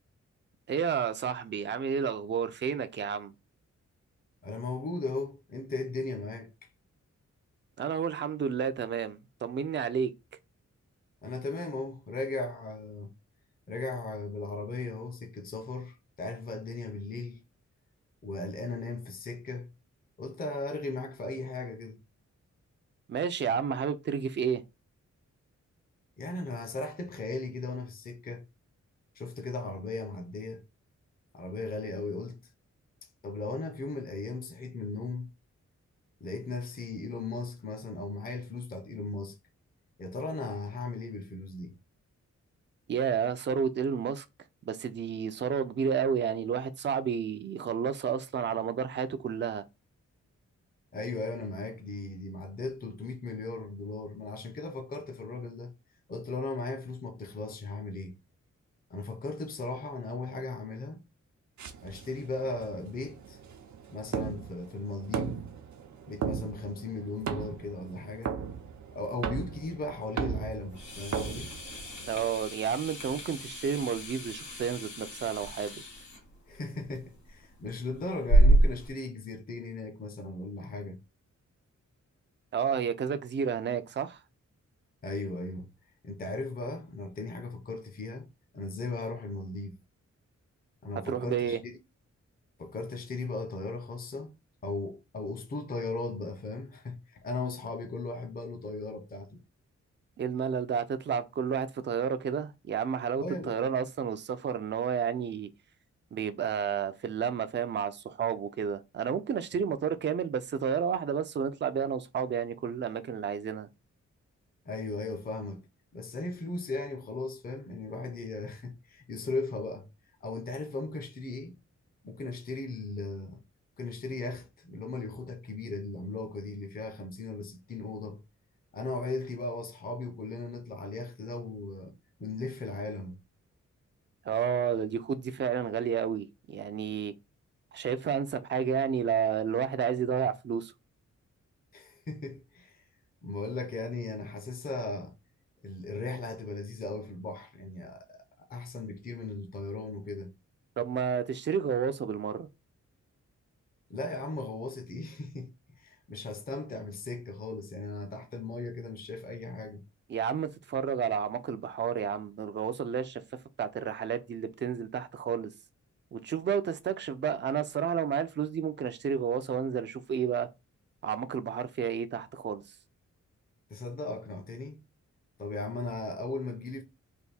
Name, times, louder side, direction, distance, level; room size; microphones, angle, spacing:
voice 1, 0.7-3.3 7.8-10.1 23.1-24.6 42.9-44.2 44.7-49.6 72.1-75.8 82.5-84.2 91.1-91.6 100.2-105.5 106.1-113.7 134.3-137.1 137.7-140.7 150.8-152.5 160.1-163.2 163.6-165.5 166.1-170.5 171.0-172.6, right 7 dB, 40° right, 0.4 m, -31 dB
voice 2, 4.4-6.5 11.2-13.1 13.7-17.4 18.2-19.7 20.2-22.0 26.2-28.4 29.2-30.6 31.3-32.4 33.2-35.3 36.2-39.4 40.0-41.7 50.9-55.7 56.1-58.2 58.9-61.0 61.8-63.4 63.9-65.4 66.1-68.4 68.9-71.5 76.5-81.0 85.0-85.7 86.0-88.3 88.5-89.8 90.8-91.8 92.6-94.4 94.6-99.4 103.2-103.5 114.7-115.7 115.9-119.9 120.2-121.6 122.0-123.4 123.8-128.2 128.7-133.2 141.7-142.8 143.2-145.1 145.6-150.3 153.9-159.8 173.7-174.8 175.4-176.8, left 3 dB, 30° left, 0.6 m, -37 dB
sound 1, 61.6-72.3, right 7 dB, 75° right, 0.7 m, -37 dB
sound 2, 70.7-78.9, right 1 dB, 75° left, 1.7 m, -29 dB
3.4 x 2.6 x 4.0 m
wide cardioid pair, 175°, 29 cm